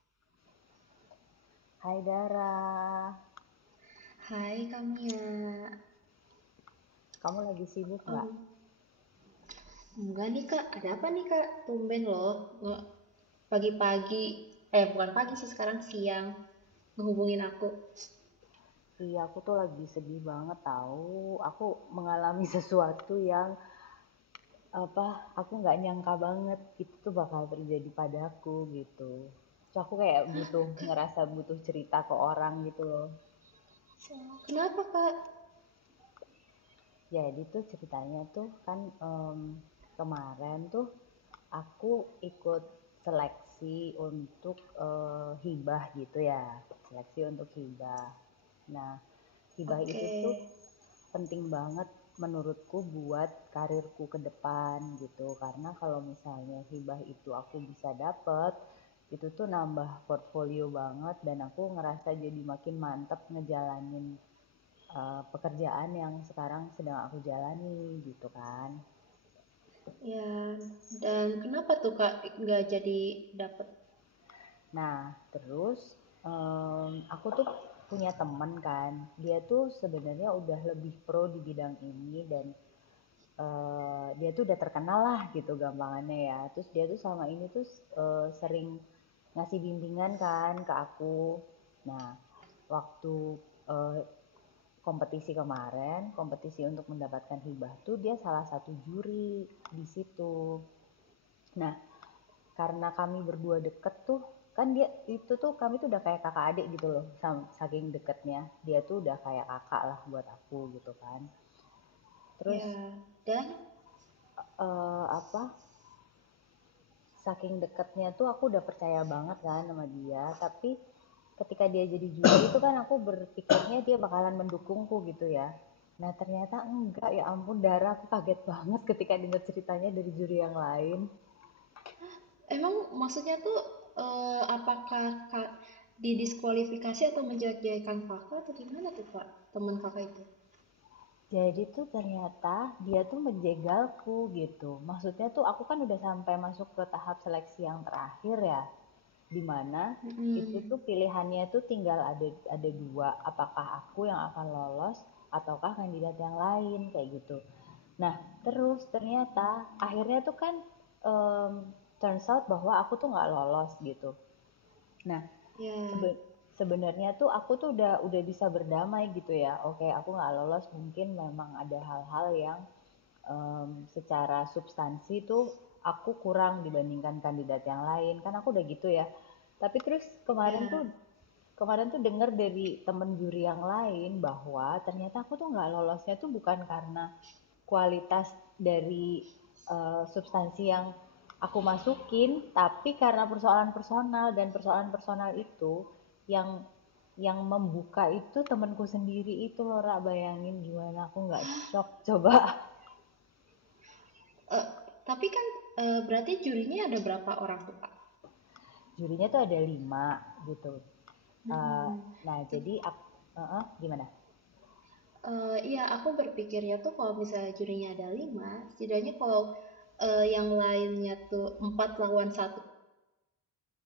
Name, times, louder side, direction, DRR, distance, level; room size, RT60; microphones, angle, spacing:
voice 1, 1.8-3.2 7.2-8.3 19.0-24.0 24.7-26.6 27.0-29.3 29.7-33.2 37.1-39.6 40.0-40.9 41.5-42.6 43.0-43.3 43.6-46.6 46.9-48.1 48.7-49.0 49.6-50.4 51.1-51.9 52.2-58.6 59.2-64.2 64.9-68.8 74.3-75.9 76.2-82.5 83.4-88.8 89.4-91.4 91.9-92.2 92.7-93.4 93.7-94.1 94.8-99.5 99.7-100.6 101.6-102.1 102.6-104.3 104.6-111.3 112.4-112.7 114.6-115.6 117.3-120.8 121.4-125.6 126.0-131.1 131.4-131.5 131.9-132.0 140.9-141.0 141.3-148.7 149.3-150.0 150.5-155.0 155.3-160.6 161.0-161.7 162.0-164.1 165.0-165.3 165.9-166.2 166.6-172.7 173.2-175.5 175.8-179.3 179.6-180.9 181.6-187.1 187.7-188.3 188.6-189.2 189.7-190.9 191.4-195.9 196.3-196.7 197.2-202.9 208.5-210.8 211.5-212.0 212.2-213.0 213.4-214.1, left 11 dB, 40° left, 16 dB, 0.4 m, -32 dB
voice 2, 3.9-5.8 8.1-8.4 9.5-12.8 13.5-14.4 14.7-16.4 17.0-18.1 30.3-30.5 30.8-30.9 34.0-35.2 49.9-50.4 70.0-73.7 112.5-113.0 113.3-113.6 132.0-132.2 132.5-133.7 134.0-139.3 139.5-140.3 150.0-150.7 165.6-166.1 180.4-180.8 187.2-187.3 201.3-201.7 203.8-204.7 205.1-207.9 211.4-212.0 212.5-212.6 215.2-222.6, right 3 dB, 15° right, 3 dB, 2.0 m, -33 dB
14.5 x 13.0 x 6.8 m, 1.0 s
supercardioid pair, 60°, 43 cm